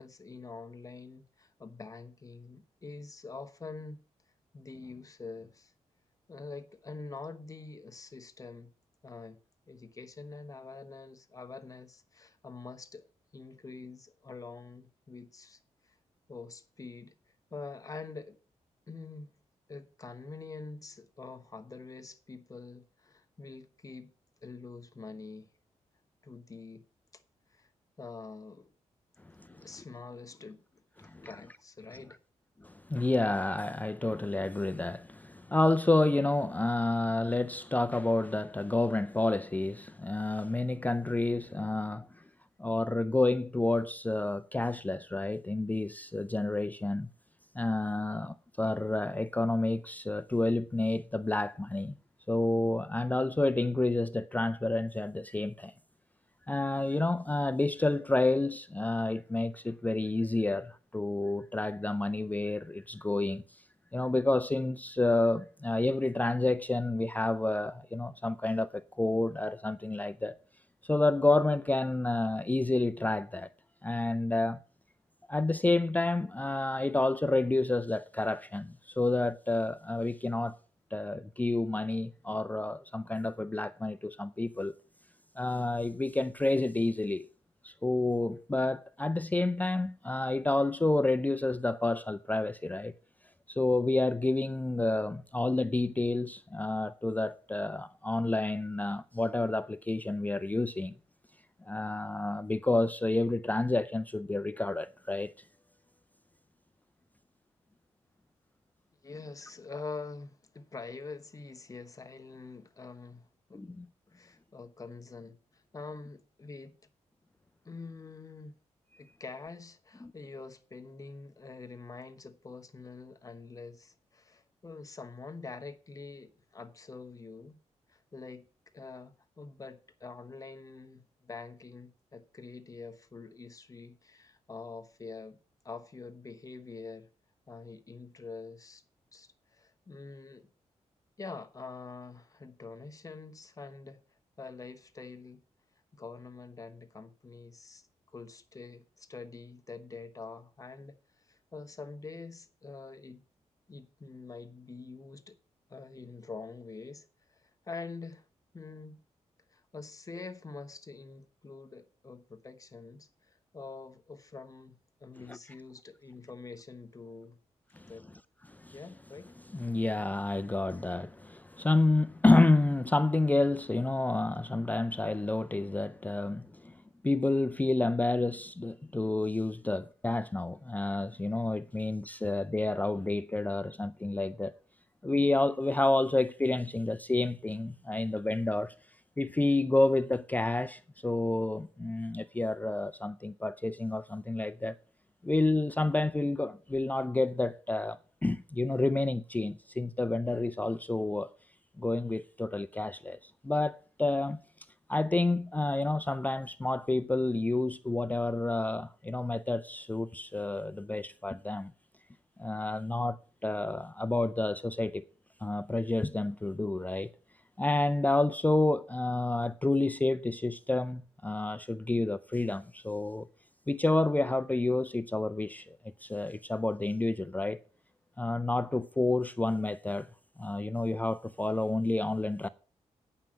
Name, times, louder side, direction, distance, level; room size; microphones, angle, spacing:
voice 1, 0.0-4.0 4.5-5.7 6.3-8.7 9.0-9.4 9.7-13.1 13.3-16.0 16.3-17.1 17.5-18.4 18.9-19.3 19.7-24.1 24.4-25.5 26.2-26.8 27.1-27.2 27.5-27.7 28.0-28.7 29.5-32.2 109.0-113.7 114.1-116.7 117.6-118.6 119.0-127.6 127.9-128.5 128.7-135.4 135.6-137.1 137.5-138.8 139.1-140.5 141.2-144.0 144.4-145.4 145.9-147.9 148.1-153.2 153.7-155.4 155.7-158.2 158.5-159.0 159.5-167.4 167.9-168.0 168.7-169.3, left 4 dB, 30° left, 1.1 m, -46 dB
voice 2, 32.6-42.1 42.6-47.1 47.6-52.0 52.3-55.7 56.5-63.4 63.9-70.4 70.8-73.5 73.8-74.6 75.3-80.6 80.9-84.7 85.4-87.3 87.6-92.9 93.5-100.9 101.7-105.3 113.5-113.9 120.0-120.1 165.3-165.4 167.8-167.9 168.5-168.8 169.5-176.7 177.0-184.5 185.0-188.7 189.2-194.8 195.2-201.3 201.8-204.4 204.9-211.7 212.4-213.2 213.4-215.0 215.4-217.1 217.6-223.3 223.7-227.6 228.2-230.1 230.4-232.5, left 2 dB, 15° left, 0.4 m, -29 dB
8.9 x 5.6 x 7.4 m
cardioid pair, 105°, 12 cm